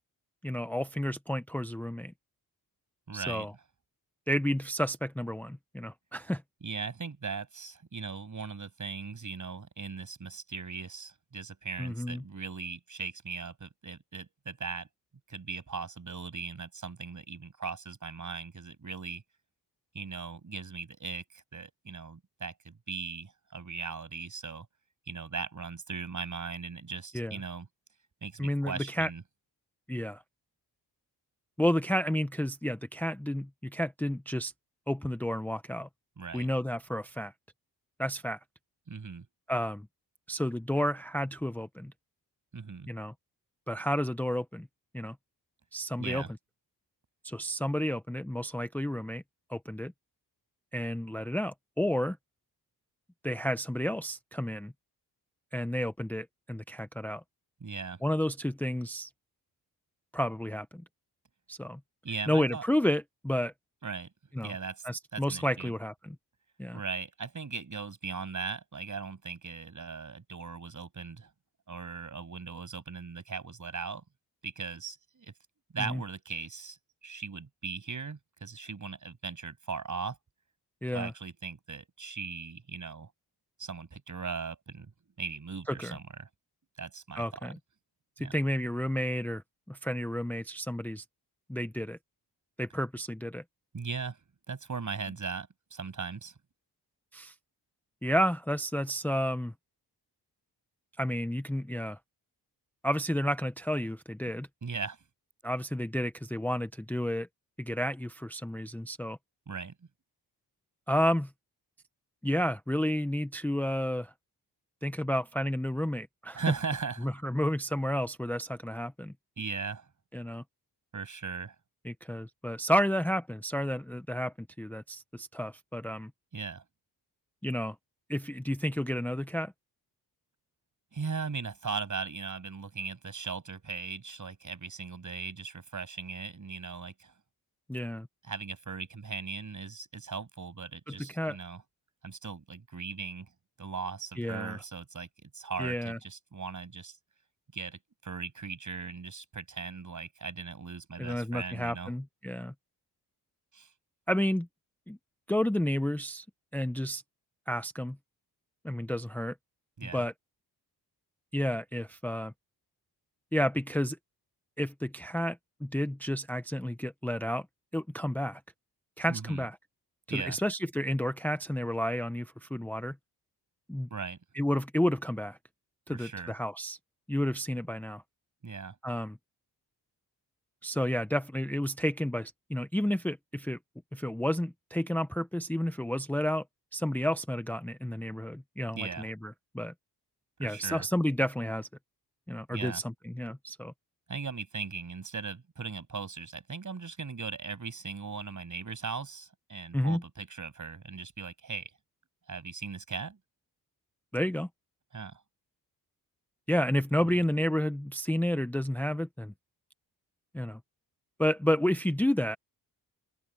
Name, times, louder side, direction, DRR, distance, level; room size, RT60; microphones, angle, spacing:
voice 1, 0.4-2.1 3.1-3.5 4.3-6.4 11.8-12.2 27.1-27.4 28.4-29.1 29.9-30.2 31.6-34.5 34.9-35.9 36.3-37.3 38.0-38.4 39.5-39.9 40.3-41.9 42.9-43.1 43.7-44.7 44.9-45.2 45.7-46.2 47.2-49.2 49.5-49.9 50.7-52.2 53.2-54.7 55.5-57.2 58.0-59.1 60.1-60.8 61.5-61.8 62.3-63.5 64.3-64.5 64.8-66.2 66.6-66.8 75.8-76.0 80.8-81.1 85.7-86.0 87.2-87.6 88.2-89.4 89.7-91.0 91.5-92.0 92.6-93.4 97.1-97.3 98.0-99.5 101.0-102.0 102.8-104.5 105.4-107.3 107.6-109.2 110.9-111.3 112.2-114.1 114.8-116.4 117.0-119.1 120.1-120.4 121.8-126.1 127.4-127.8 128.1-129.5 137.7-138.1 140.9-141.4 144.2-144.6 145.6-146.0 151.0-152.5 154.1-154.5 154.9-155.0 155.3-156.3 156.5-157.0 157.5-158.0 158.6-159.3 159.9-160.1 161.3-162.3 163.3-164.0 164.6-167.5 167.7-168.4 169.0-169.6 170.1-173.0 173.7-173.9 174.3-175.4 175.9-176.8 177.1-178.0 178.8-179.2 180.6-183.6 183.9-186.4 186.7-189.7 190.4-191.7 192.3-193.7 199.7-200.0 204.1-204.5 206.5-209.3 210.3-210.6 211.2-212.4, equal, 5° left, 0.7 m, -31 dB
voice 2, 3.1-3.5 6.6-14.9 15.3-19.2 19.9-24.7 25.1-27.7 28.2-29.2 36.2-36.5 38.9-39.3 42.5-42.9 46.0-46.3 57.6-58.0 62.0-62.6 63.8-64.1 64.4-65.7 66.7-71.3 71.7-74.0 74.4-75.3 75.7-76.8 77.0-80.2 80.9-83.1 83.6-84.9 85.2-86.0 86.8-87.5 88.2-88.3 93.7-94.2 94.5-96.3 104.6-105.0 109.5-109.7 116.3-117.1 119.4-119.9 120.9-121.6 126.3-126.6 130.9-137.1 138.3-141.6 142.0-143.3 143.6-147.0 147.5-151.9 153.5-153.7 159.8-160.0 169.1-169.5 170.1-170.4 173.9-174.2 175.9-176.3 178.4-178.8 188.7-189.1 190.4-190.9 192.5-192.8 194.1-201.7 202.3-203.2 204.9-205.2 207.1-207.2, right 5 dB, 45° right, 7.2 m, -38 dB
open air
wide cardioid pair, 105°, 40 cm